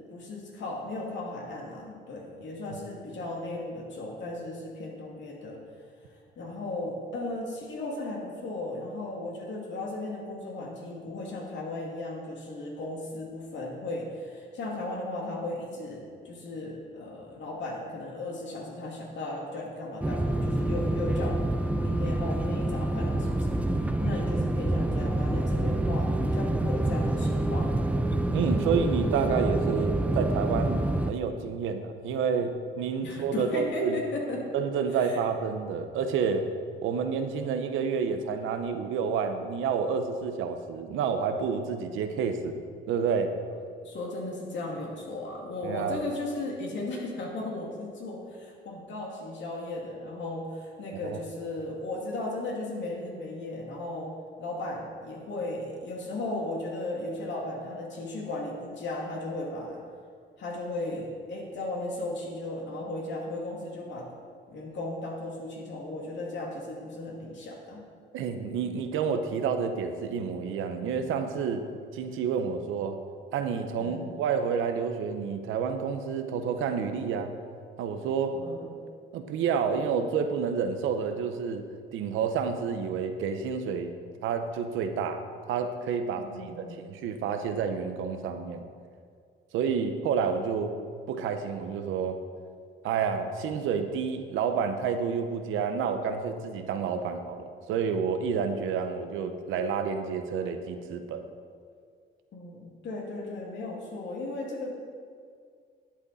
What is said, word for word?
不是靠没有靠海岸啦，对，也算是比较内陆的州，但是是偏东边的。然后呃，七地公司还不错，然后我觉得主要这边的工作环境不会像台湾一样，就是公私不分，会像台湾的话，他会一直就是呃，老板可能二十四小时他想到叫你干嘛干嘛，就是又又叫明天哦，明天一早干嘛是不是？那你就是可以讲这样八点这边的话，比较不会有这样的情况。嗯，所以你大概也是在台湾很有经验的，因为您说的都是真正在发生的，而且我们年轻人一个月也才拿你五六万，你要我二十四小时，那我还不如自己接 case， 对不对？说真的是这样没有错啊，我、啊、我这个就是以前在台湾我是做广告行销业的，然后那个就是我知道真的就是没日没夜，然后老板也会有时候我觉得有些老板他的情绪管理不佳，他就会把他就会哎在外面受气就然后回家回公司就把员工当作出气筒，我觉得这样其实不是很理想的。哎、欸，你你跟我提到的点是一模一样，因为上次经纪问我说。啊，你从外回来留学，你台湾公司偷偷看履历呀、啊？啊，我说，呃，不要，因为我最不能忍受的就是顶头上司以为给薪水他就最大，他可以把自己的情绪发泄在员工上面。所以后来我就不开心，我就说，哎呀，薪水低，老板态度又不佳，那我干脆自己当老板好了。所以我毅然决然，我就来拉连接车累积资本。对对对，没有错，因为这个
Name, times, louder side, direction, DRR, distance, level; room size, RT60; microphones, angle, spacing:
voice 1, 0.0-5.6 6.4-21.5 21.8-27.7 33.0-34.5 35.0-35.2 43.8-54.1 54.4-59.8 60.4-64.1 64.5-67.8 73.8-74.1 78.3-78.7 86.2-86.8 102.3-104.7, left 2 dB, 65° left, -2 dB, 2.5 m, -36 dB
sound 1, 20.0-31.1, right 1 dB, 5° right, 0.5 m, -27 dB
voice 2, 28.3-34.0 34.5-36.5 36.8-42.6 42.9-43.3 45.6-46.0 51.0-51.2 68.1-71.6 71.9-73.0 73.3-77.4 77.8-78.4 79.1-81.6 81.9-83.9 84.2-85.2 85.5-86.3 86.6-88.7 89.5-90.7 91.1-92.2 92.8-101.2, right 6 dB, 90° right, 7 dB, 0.9 m, -29 dB
11.0 x 8.2 x 4.1 m, 2.1 s
cardioid pair, 90°, 20 cm